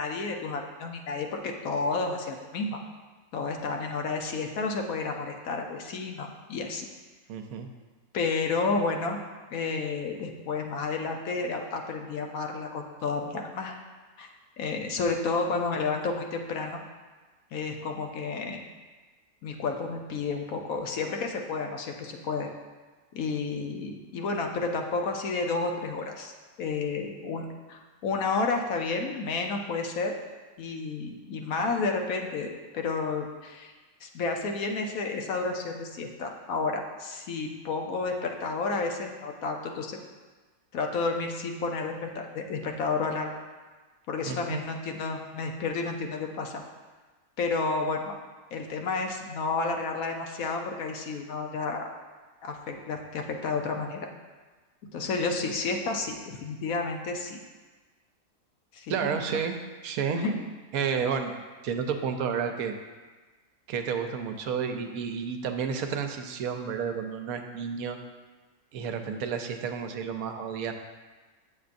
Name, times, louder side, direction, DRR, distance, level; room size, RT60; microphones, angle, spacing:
voice 1, 0.0-2.8 3.3-6.9 8.1-9.2 9.5-13.8 14.2-14.3 14.6-16.8 17.5-18.6 19.4-22.5 23.1-26.3 26.6-30.2 30.6-33.7 34.0-40.0 40.7-43.3 44.1-46.6 47.4-48.1 48.5-51.9 52.4-54.1 54.9-57.4 58.7-59.2 60.1-60.3, left 4 dB, 75° left, 3 dB, 1.2 m, -31 dB
voice 2, 7.3-7.7 44.3-44.6 58.9-59.6 59.8-60.2 60.7-61.4 61.6-62.7 63.7-68.0 68.7-70.7, right 6 dB, 80° right, 6 dB, 1.0 m, -31 dB
8.1 x 6.8 x 2.5 m, 1.3 s
omnidirectional pair, 1.5 m